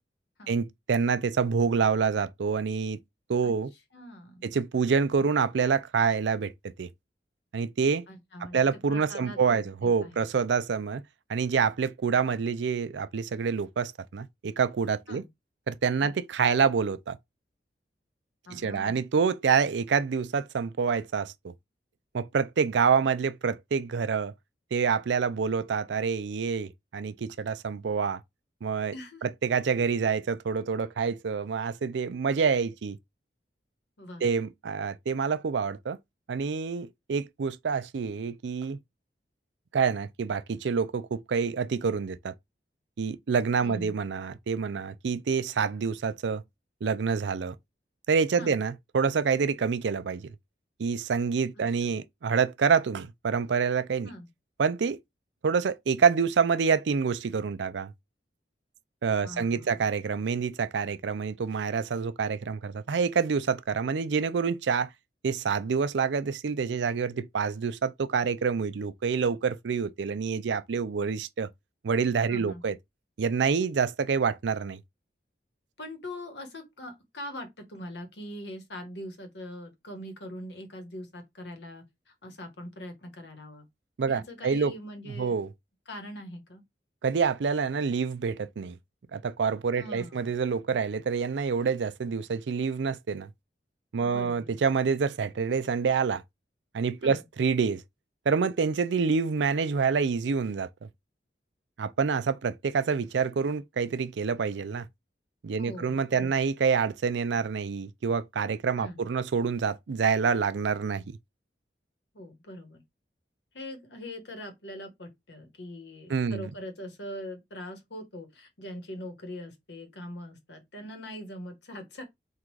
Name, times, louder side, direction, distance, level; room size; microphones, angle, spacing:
voice 1, 0.5-3.0 3.3-3.7 4.4-6.5 6.8-6.9 7.5-8.0 8.5-11.0 11.3-15.2 15.7-17.2 18.5-21.5 22.1-24.3 24.7-28.2 28.6-28.9 29.2-33.0 34.2-36.0 36.3-38.8 39.7-42.3 43.0-46.4 46.8-47.5 48.1-50.3 50.8-54.1 54.6-55.0 55.4-57.9 59.0-64.9 65.2-71.5 71.8-72.8 73.2-74.8 84.0-84.7 85.1-85.5 87.0-88.8 89.1-93.3 93.9-96.2 96.7-97.8 98.3-100.7 101.8-104.9 105.4-111.2 116.1-116.5, right 5 dB, 80° right, 0.4 m, -27 dB
voice 2, 3.9-4.5 8.1-10.3 15.1-15.3 16.0-16.2 18.5-19.0 28.9-29.3 34.0-34.3 43.6-43.9 48.4-48.6 51.6-51.9 54.0-54.3 59.2-59.8 72.3-72.6 75.8-83.7 84.1-85.3 85.9-86.6 89.7-90.3 94.0-94.6 97.0-97.2 105.6-106.4 108.7-109.0 112.1-112.8 113.5-122.0, left 1 dB, 75° left, 1.3 m, -42 dB
3.7 x 2.4 x 4.6 m
head